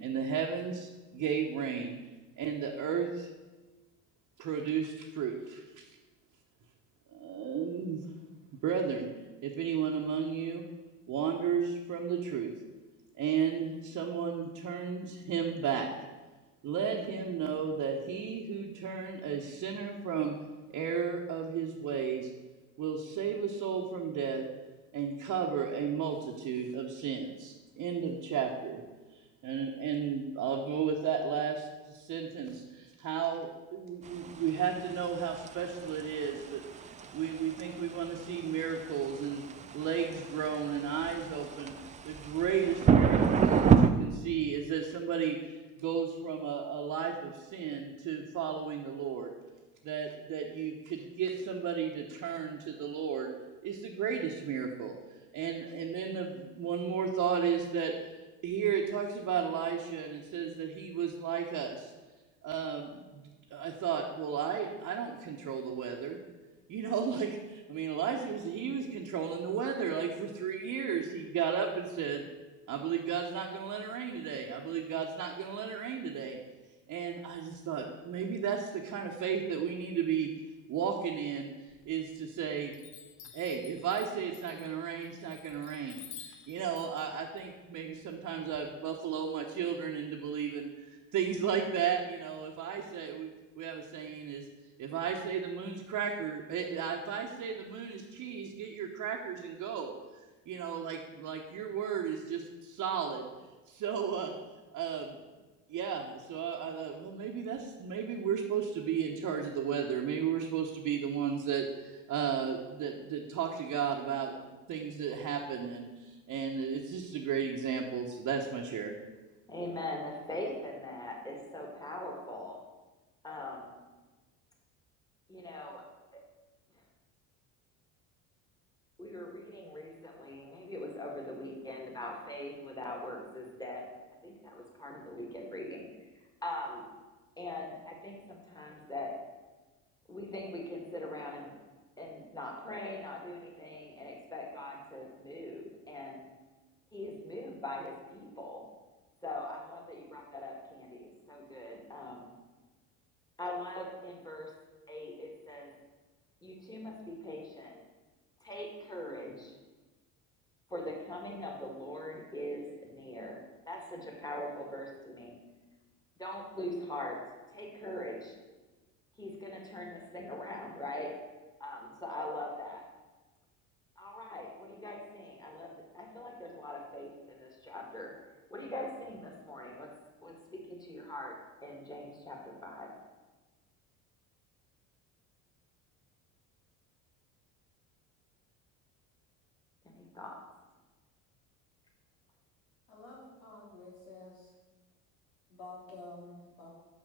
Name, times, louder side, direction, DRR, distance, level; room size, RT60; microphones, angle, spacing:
voice 1, 0.0-2.0 2.4-3.3 4.4-5.9 7.1-8.0 8.6-9.1 9.4-10.6 11.1-12.5 13.2-15.9 16.6-20.3 20.7-22.3 22.8-24.5 24.9-28.8 29.1-39.4 39.7-41.7 42.0-49.3 49.8-53.3 53.6-54.9 55.3-57.9 58.4-61.9 62.4-66.2 66.7-72.3 72.7-76.4 76.9-80.3 80.7-81.5 81.9-82.7 83.3-93.3 93.6-94.5 94.8-100.0 100.5-103.3 103.7-104.3 104.7-105.2 105.7-114.4 114.7-119.0, right 7 dB, 45° right, -1 dB, 1.0 m, -34 dB
sound 1, 34.1-43.9, right 7 dB, 20° right, 0.3 m, -28 dB
Chime, 81.7-82.4 82.7-88.6, left 9 dB, 65° left, 0.9 m, -52 dB
voice 2, 119.5-122.6 123.2-123.8 125.3-125.8 126.1-126.2 129.0-133.9 134.2-135.9 136.4-136.9 137.4-139.2 140.1-141.5 142.0-146.2 146.9-148.6 149.2-152.3 153.4-154.6 154.9-155.7 156.4-157.8 158.4-159.6 160.7-165.4 166.2-168.4 169.2-171.2 171.6-172.9 174.0-178.2 178.5-179.9 180.2-183.0 189.8-190.4, left 1 dB, 10° left, 0 dB, 2.0 m, -42 dB
voice 3, 192.9-194.5 195.5-196.7, left 2 dB, 90° left, -5 dB, 3.0 m, -49 dB
6.2 x 6.0 x 6.6 m, 1.2 s
supercardioid pair, 90°, 39 cm